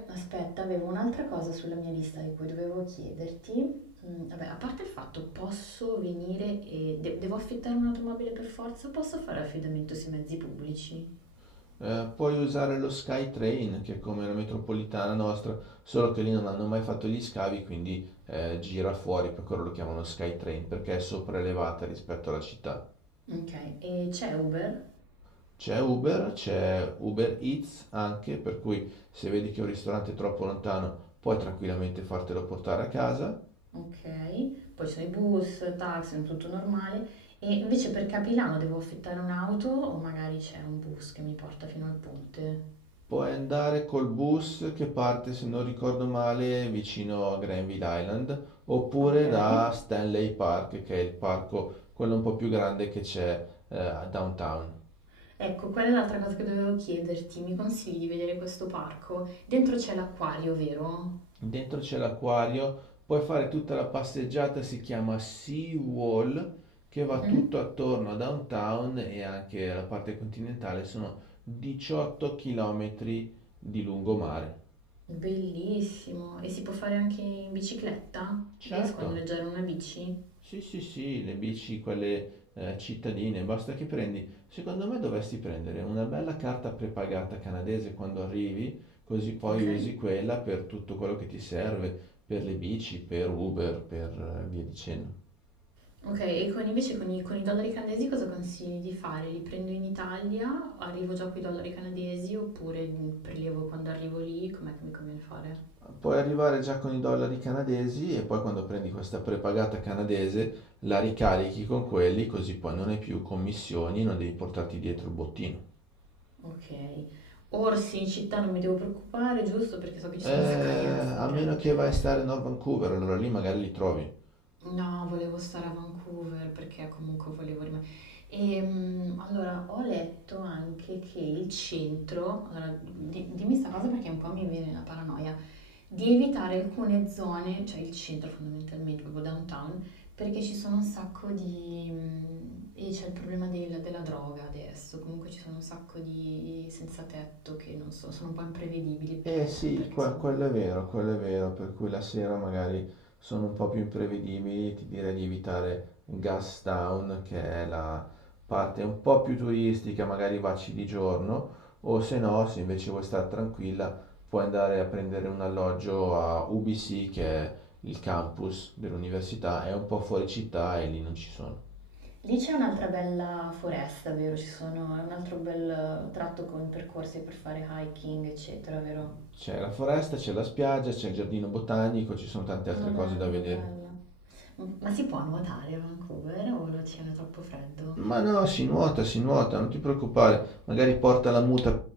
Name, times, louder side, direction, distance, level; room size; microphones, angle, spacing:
voice 1, 0.0-11.1 23.3-24.9 33.7-42.7 49.0-49.7 55.1-61.2 67.1-67.7 75.1-80.2 89.4-89.9 96.0-105.6 116.4-122.1 124.6-150.3 160.0-160.1 172.0-179.2 182.6-183.9 184.3-188.2 190.3-190.5, right 2 dB, 45° right, 1.2 m, -33 dB
voice 2, 11.8-22.8 25.6-31.0 31.2-33.4 43.1-54.7 61.4-66.5 66.9-71.2 71.5-73.3 73.6-74.5 78.6-79.2 80.4-88.7 89.1-92.0 92.3-95.1 105.9-115.6 120.2-124.1 149.2-152.9 153.2-155.8 156.1-158.0 158.5-171.6 179.0-183.7 188.0-191.8, right 1 dB, 5° right, 0.3 m, -30 dB
2.8 x 2.0 x 3.8 m
supercardioid pair, 150°, 14 cm